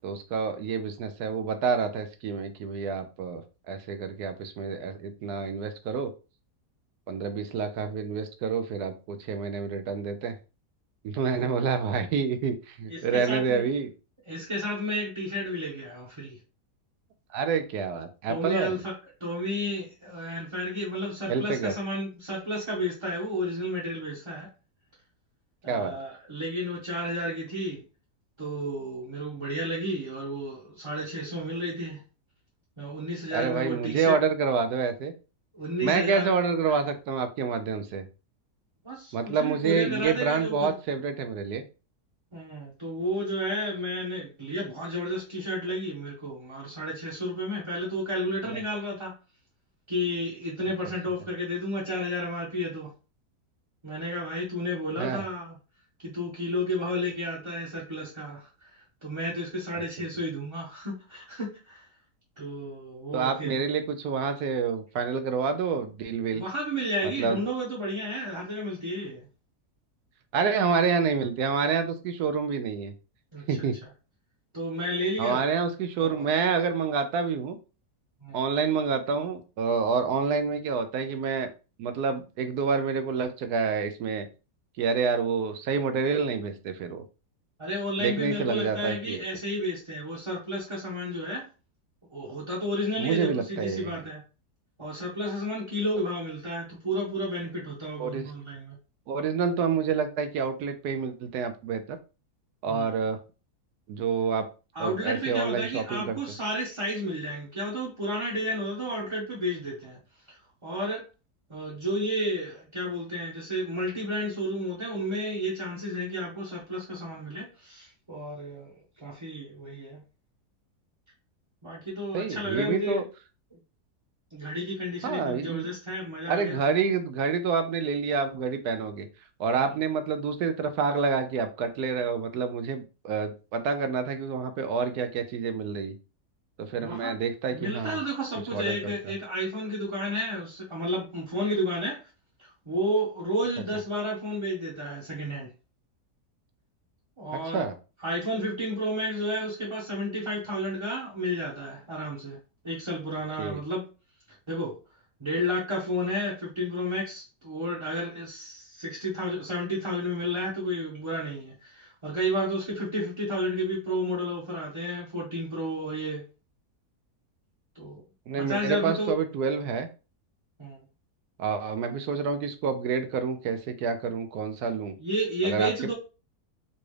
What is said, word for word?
तो उसका ये बिजनेस है, वो बता रहा था स्कीम में कि भैया आप अ, ऐसे करके आप इसमें ऐ- इतना इन्वेस्ट करो, पंद्रह बीस लाख आप इन्वेस्ट करो, फिर आपको छः महीने में रिटर्न देते हैं। मैंने बोला भाई इसके रहने दे साथ अभी। इसके साथ मैं एक टी शर्ट भी लेके आया हूँ फ्री। अरे क्या बात, टॉमी एप्पल वाली? अल्फा टॉमी एल्फायर की, मतलब सरप्लस का हेल्पिंग। सामान, सरप्लस का बेचता है वो, ओरिजिनल मटेरियल बेचता है। क्या बात। अ, लेकिन वो चार हजार की थी, तो मेरे को बढ़िया लगी, और वो साढ़े छः सौ मिल रही थी। उन्नीस हजार अरे में भाई वो टी मुझे शर्ट। ऑर्डर करवा दो ऐसे। उन्नीस मैं कैसे हजार ऑर्डर करवा सकता हूँ आपके माध्यम से? बस कुछ मतलब नहीं, मुझे कुरियर करा ये देंगे ब्रांड जो खुद। बहुत फेवरेट है मेरे लिए। हम्म, तो वो जो है मैंने लिया, बहुत जबरदस्त टी शर्ट लगी मेरे को, और साढ़े छह सौ रुपये में। पहले तो वो कैलकुलेटर हाँ। निकाल रहा था कि इतने अच्छा परसेंट अच्छा ऑफ अच्छा। करके दे दूंगा, चार हजार एम आर पी है तो। मैंने कहा भाई तूने बोला था हाँ। कि तू किलो के भाव लेके आता है सरप्लस का, तो मैं तो इसके साढ़े अच्छा छह अच्छा। सौ ही दूंगा। तो तो वो आप फिर मेरे लिए कुछ वहां से फाइनल करवा दो, डील वील। वहां भी मिल जाएगी, मतलब ढूंढोगे तो बढ़िया है, हर जगह मिलती है ये। अरे हमारे यहाँ नहीं मिलती, हमारे यहाँ तो उसकी शोरूम भी नहीं अच्छा है। अच्छा, तो मैं ले लिया। हमारे यहाँ उसकी शोरूम, मैं और अगर मंगाता भी हूँ, ऑनलाइन मंगाता हूँ, अ, और ऑनलाइन में क्या होता है कि मैं, मतलब एक दो बार मेरे को लग चुका है इसमें कि अरे यार वो सही मटेरियल नहीं भेजते, फिर वो अरे ऑनलाइन भी देखने ही मेरे से को लग लगता जाता है है कि कि ऐसे ही बेचते हैं, वो सरप्लस का सामान जो है वो होता तो ओरिजिनल ही है, मुझे भी देखो लगता सीधी है सी यही। बात है। और सरप्लस का सामान किलो के भाव मिलता है, तो पूरा पूरा बेनिफिट होता होगा और उनको ऑनलाइन में। ओरिजिनल तो हम, मुझे लगता है कि आउटलेट पे ही मिलते हैं आपको बेहतर। और हम्म। अ, जो आप अ, आउटलेट पे ऐसे क्या होता ऑनलाइन है कि शॉपिंग आपको करते हो। सारे साइज मिल जाएंगे, क्या होता है वो पुराना डिजाइन होता है तो आउटलेट पे बेच देते हैं। और अ, जो ये क्या बोलते हैं, जैसे मल्टी ब्रांड शोरूम होते हैं, उनमें ये चांसेस है कि आपको सरप्लस का सामान मिले। और अ, काफी वही है। बाकी तो सही अच्छा है लग ये रहा है भी मुझे। तो। घड़ी की कंडीशन हाँ एकदम ये- जबरदस्त है, मजा आ अरे गया। घड़ी, घड़ी तो आपने ले लिया, आप घड़ी पहनोगे, और हम्म। आपने मतलब दूसरी तरफ आग लगा के आप कट ले रहे हो। मतलब मुझे अ, पता करना था कि वहाँ पे और क्या क्या चीजें मिल रही। तो फिर वहां मैं देखता कि मिलता है तो हाँ देखो सब कुछ कुछ है। ऑर्डर एक करता। एक आईफोन की दुकान है, उससे मतलब फोन की दुकान है। वो रोज अच्छा अच्छा। दस बारह फोन बेच देता है सेकंड हैंड। और अच्छा। आईफोन फिफ्टीन प्रो मैक्स जो है उसके पास सेवेंटी फाइव थाउजेंड का मिल जाता है आराम से, एक साल पुराना ओके। मतलब। देखो, डेढ़ लाख का फोन है फिफ्टीन प्रो मैक्स, तो वो अगर सिक्सटी थाउजेंड सेवेंटी थाउजेंड में मिल रहा है तो कोई बुरा नहीं है। और कई बार तो उसके फिफ्टी फिफ्टी थाउजेंड के भी प्रो मॉडल ऑफर आते हैं, फोर्टीन प्रो ये। तो नहीं पचास मेरे हजार में पास तो। तो अभी ट्वेल्व है। हम्म, आ, मैं भी सोच रहा हूँ कि इसको अपग्रेड करूँ, कैसे क्या करूँ, कौन सा लूँ। ये ये अगर बेच आपके दो।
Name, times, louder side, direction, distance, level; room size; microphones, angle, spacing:
voice 1, 0.0-3.4 3.7-6.1 7.1-10.3 11.0-13.9 17.3-18.8 21.3-21.7 25.7-25.9 33.3-35.1 35.8-38.1 39.1-41.6 48.5-48.6 55.0-55.2 63.1-66.4 67.0-67.4 70.3-72.9 73.5-73.8 75.2-77.6 78.3-81.5 81.8-84.3 84.8-87.0 88.0-89.2 93.0-94.0 98.0-98.3 99.1-102.0 102.6-103.2 103.9-104.5 104.8-106.2 122.1-123.0 125.0-125.7 126.3-129.1 129.4-135.9 136.6-138.0 138.5-139.1 147.3-147.7 153.4-153.6 168.3-169.9 171.4-174.9 175.4-175.9, right 5 dB, 80° right, 1.1 m, -28 dB
voice 2, 12.9-13.6 14.3-16.4 18.3-18.9 19.2-24.5 25.6-27.8 28.4-32.0 32.8-34.2 35.5-36.3 38.8-40.7 42.3-49.1 49.9-52.9 53.8-55.6 56.0-61.8 62.4-63.6 66.3-69.2 73.3-73.4 74.5-75.5 76.0-76.2 78.2-78.4 87.6-91.4 92.1-94.2 94.8-98.7 102.7-102.9 104.7-110.0 110.3-110.4 110.6-111.1 111.5-120.0 121.6-123.0 124.3-126.6 129.5-129.7 136.8-137.1 137.5-142.0 142.4-145.5 147.2-147.7 148.0-152.4 152.6-153.8 154.5-154.7 155.2-166.2 167.7-168.0 168.4-169.1 170.6-170.8 175.0-175.9, equal, 25° right, 0.7 m, -32 dB
4.0 x 2.4 x 3.2 m
omnidirectional pair, 1.7 m